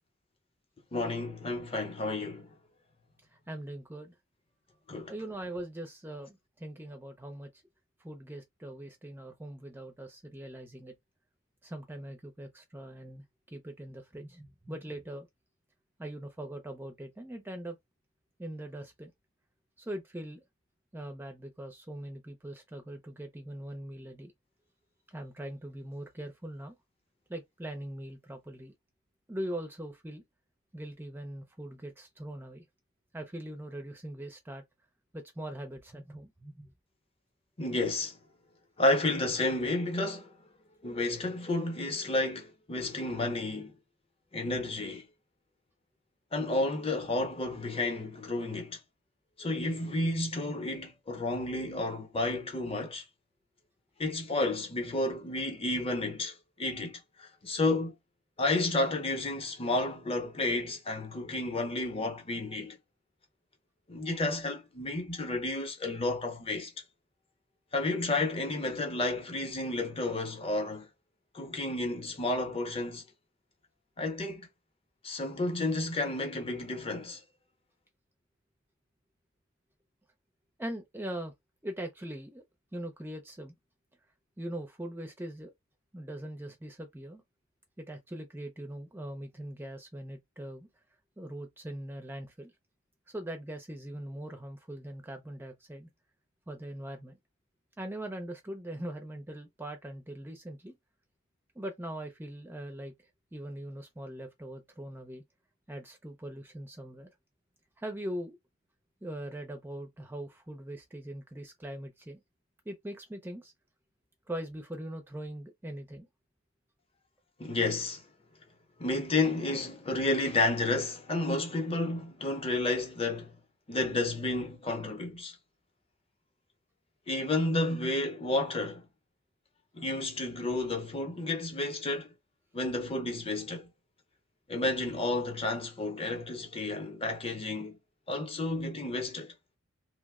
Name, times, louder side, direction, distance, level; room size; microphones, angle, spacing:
voice 1, 0.9-2.5 4.9-5.1 37.6-38.1 38.8-40.3 40.8-43.7 44.3-45.0 46.3-48.8 49.4-53.0 54.0-57.9 58.4-62.8 63.9-66.7 67.7-70.9 71.3-73.0 74.0-74.5 75.0-77.2 117.4-118.0 118.8-123.3 123.7-125.3 127.1-128.9 129.7-132.1 132.5-133.7 134.5-137.7 138.1-139.3, left 2 dB, 30° left, 0.7 m, -31 dB
voice 2, 3.3-4.1 5.1-7.5 8.0-10.9 11.6-15.3 16.0-17.8 18.4-19.1 19.8-20.4 20.9-24.3 25.1-26.7 27.3-28.7 29.3-30.2 30.7-32.7 33.1-34.6 35.1-36.7 51.8-51.9 52.4-52.5 80.6-81.3 81.6-82.4 82.7-83.5 84.4-85.5 85.9-87.2 87.8-90.7 91.2-92.5 93.1-95.9 96.5-97.2 97.8-100.7 101.6-102.9 103.3-105.2 105.7-107.1 107.8-108.4 109.0-112.2 112.7-113.5 114.3-116.1, right 1 dB, 10° right, 0.4 m, -41 dB
2.8 x 2.0 x 3.5 m
head